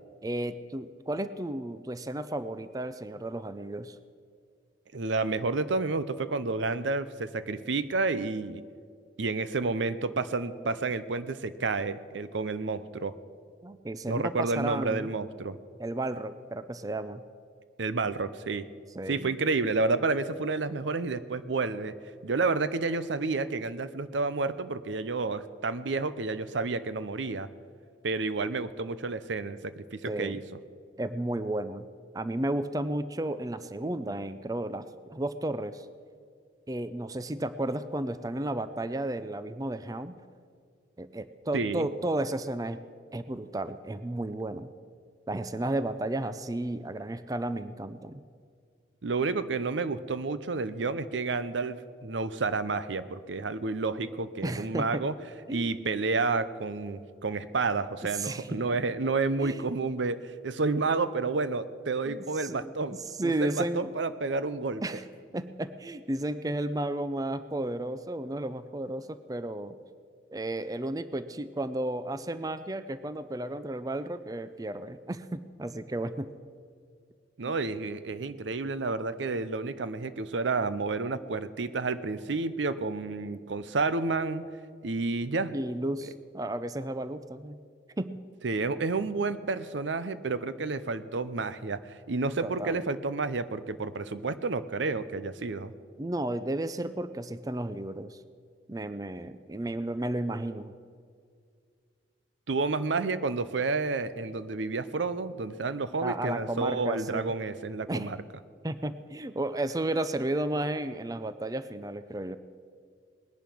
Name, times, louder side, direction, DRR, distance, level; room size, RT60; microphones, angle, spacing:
voice 1, 0.2-4.0 13.6-15.1 15.8-17.2 18.9-19.3 30.1-30.4 31.0-31.9 32.1-35.9 36.7-40.2 41.0-42.8 43.1-44.7 45.3-48.2 54.4-55.1 55.5-55.7 58.1-58.6 59.4-59.7 62.0-63.9 64.8-65.1 65.3-69.8 70.3-76.3 77.4-77.5 85.5-87.6 88.0-88.3 92.4-92.8 96.0-98.2 98.7-100.7 106.0-107.3 107.9-108.1 108.6-112.4, right 1 dB, 20° right, 12 dB, 0.4 m, -33 dB
voice 2, 4.9-8.6 9.2-13.1 14.1-15.6 17.8-18.7 19.1-22.0 22.2-27.5 28.0-30.4 41.5-41.9 49.0-55.1 55.5-64.8 77.4-84.4 84.8-85.5 86.0-86.1 88.4-95.7 102.5-108.2, right 3 dB, 80° right, 14 dB, 0.7 m, -30 dB
19.5 x 10.5 x 6.2 m, 2.1 s
head